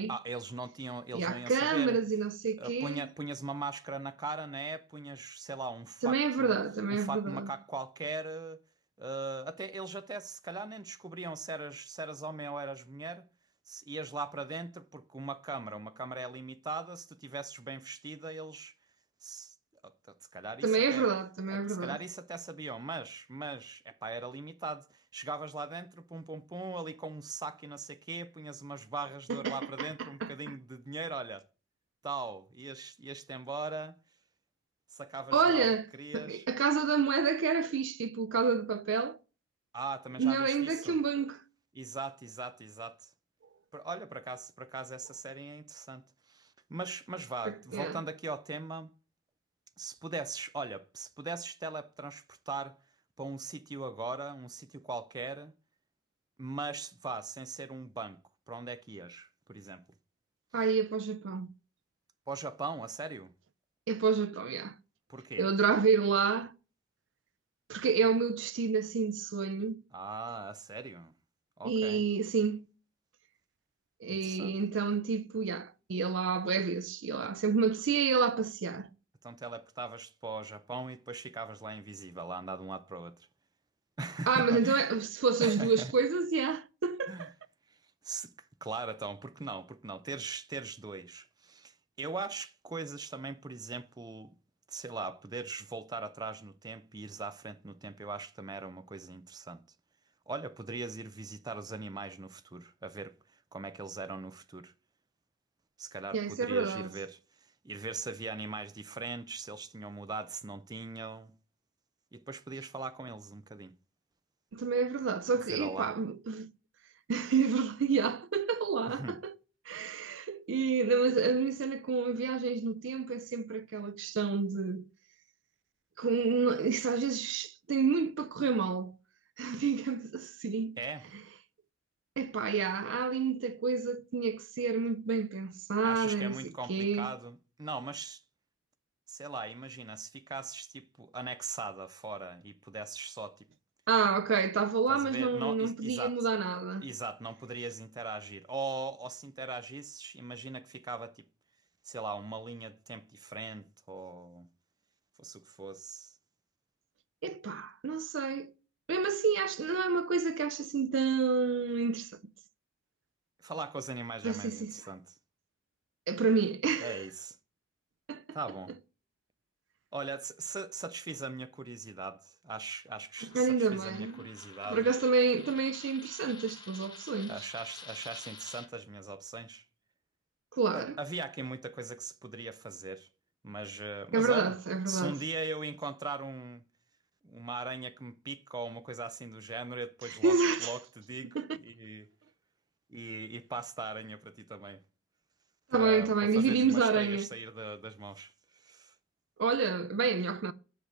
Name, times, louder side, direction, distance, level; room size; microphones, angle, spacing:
voice 1, 0.1-2.0 2.6-6.5 6.9-8.6 9.0-13.3 13.7-18.7 19.2-19.5 19.8-21.1 21.5-31.4 32.0-33.9 34.9-36.4 39.7-41.0 41.7-43.1 43.7-48.9 49.8-52.8 53.2-55.5 56.4-58.2 58.5-59.8 62.3-63.3 65.1-65.5 69.9-71.1 71.6-72.1 74.1-74.5 77.2-77.3 79.2-83.3 84.0-84.9 85.4-85.9 87.1-87.3 88.0-88.3 88.6-94.3 94.7-99.6 100.3-103.2 103.5-104.7 105.8-107.2 107.6-111.3 112.1-113.7 115.5-115.9 118.9-119.2 130.8-131.0 135.8-138.2 139.1-143.5 144.9-146.2 146.8-151.2 151.9-154.5 155.2-156.1 163.4-165.2 166.8-167.4 168.3-168.7 169.9-174.8 177.3-179.6 180.7-183.1 183.4-184.5 184.9-186.6 187.2-192.1 192.9-194.8 195.7-198.9, right 3 dB, 20° right, 0.4 m, -40 dB
voice 2, 1.1-3.1 6.0-7.5 20.6-22.0 29.3-29.9 30.2-30.5 35.3-35.8 36.1-39.2 40.2-41.4 47.5-48.0 60.5-61.5 63.9-64.8 65.4-66.5 67.7-69.8 71.6-72.7 74.0-78.9 84.3-87.3 106.1-106.9 114.5-116.5 117.1-119.3 119.7-124.8 126.0-128.9 129.4-130.8 132.2-136.4 136.7-137.1 143.9-146.9 157.2-158.5 158.9-162.1 164.2-164.7 166.1-167.0 168.1-168.2 173.3-174.3 174.7-177.4 180.5-180.9 184.1-185.1 190.2-190.7 191.3-191.5 195.7-197.3 199.4-200.5, right 5 dB, 80° right, 0.5 m, -29 dB
Coin (dropping), 173.2-178.7, left 4 dB, 25° left, 0.7 m, -49 dB
5.7 x 5.0 x 6.5 m
head